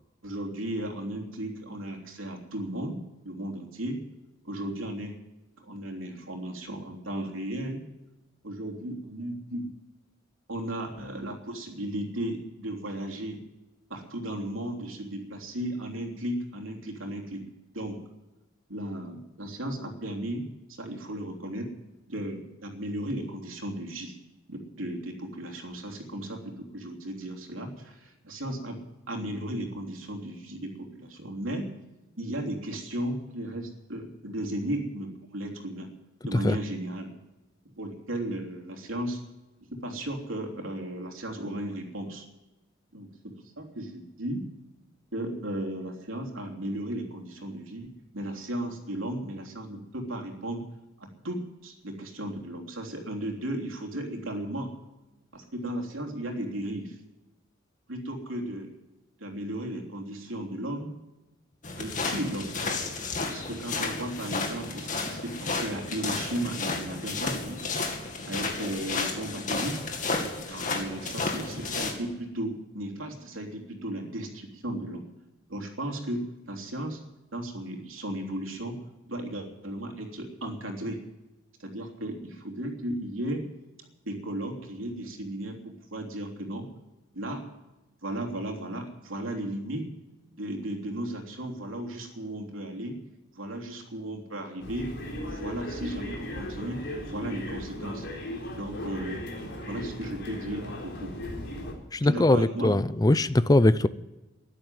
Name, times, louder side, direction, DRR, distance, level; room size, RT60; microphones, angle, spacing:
voice 1, 0.2-3.0 3.2-4.0 4.4-5.1 5.6-7.8 8.4-9.7 10.5-13.4 13.9-17.4 17.7-18.0 18.7-21.7 22.1-24.1 24.5-28.8 29.1-31.7 32.2-35.9 36.2-37.1 37.8-39.2 39.7-42.2 42.9-44.4 45.1-50.6 51.0-54.7 55.3-56.9 57.9-58.7 59.2-60.9 61.8-62.5 63.3-67.6 68.3-69.8 70.5-75.0 75.5-77.0 77.3-78.8 79.1-81.0 81.6-83.4 84.0-86.7 87.1-87.4 88.0-89.9 90.4-93.0 93.3-94.9 95.2-98.1 98.5-99.2 99.7-101.1 102.0-102.8, right 1 dB, 90° right, 2 dB, 3.2 m, -35 dB
Walk in snow, 61.6-71.9, left 3 dB, 40° left, 2.3 m, -32 dB
sound 1, 94.6-101.7, left 1 dB, 60° left, 4.0 m, -37 dB
voice 2, 101.9-103.9, left 2 dB, 20° left, 15 dB, 0.5 m, -21 dB
13.5 x 11.5 x 9.2 m, 1.0 s
head